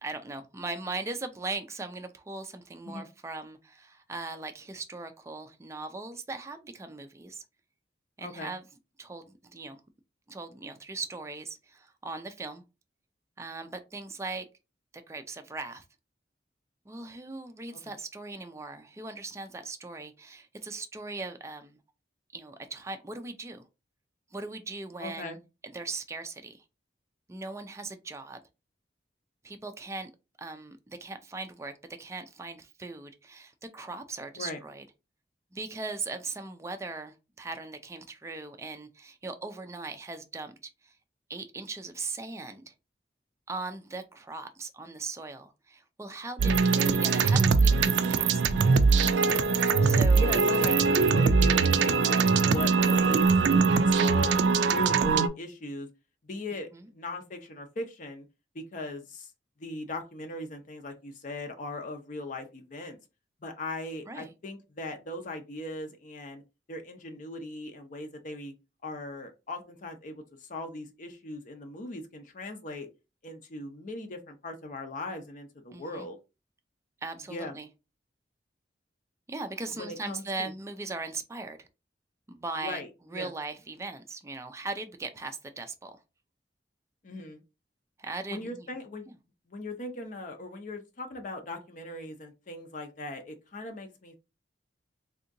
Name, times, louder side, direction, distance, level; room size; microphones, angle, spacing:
voice 1, 0.0-7.4 8.2-8.6 9.0-9.8 10.3-12.6 13.4-14.5 15.1-15.8 16.9-21.8 22.3-23.6 24.3-25.4 25.6-26.6 27.3-28.4 29.4-30.1 30.4-31.7 32.0-34.9 35.5-40.5 40.8-40.9 41.3-42.7 43.5-48.4 49.8-50.6 52.6-52.8 56.7-56.9 64.1-64.3 75.7-76.1 77.0-77.7 79.3-81.7 82.3-82.8 83.1-86.0 88.0-88.7 89.1-89.2, right 3 dB, 15° right, 0.3 m, -39 dB
voice 2, 8.2-8.6 17.8-17.9 25.0-25.4 34.4-34.6 50.1-55.9 56.2-58.3 58.5-59.3 59.6-63.0 63.4-66.4 66.7-68.5 68.8-72.9 73.2-76.2 77.3-77.6 79.8-80.5 82.6-83.3 87.0-87.4 88.3-89.1 89.5-94.2, left 2 dB, 45° left, 0.6 m, -39 dB
sound 1, 46.4-55.3, right 4 dB, 90° right, 0.4 m, -22 dB
3.5 x 2.8 x 2.5 m
head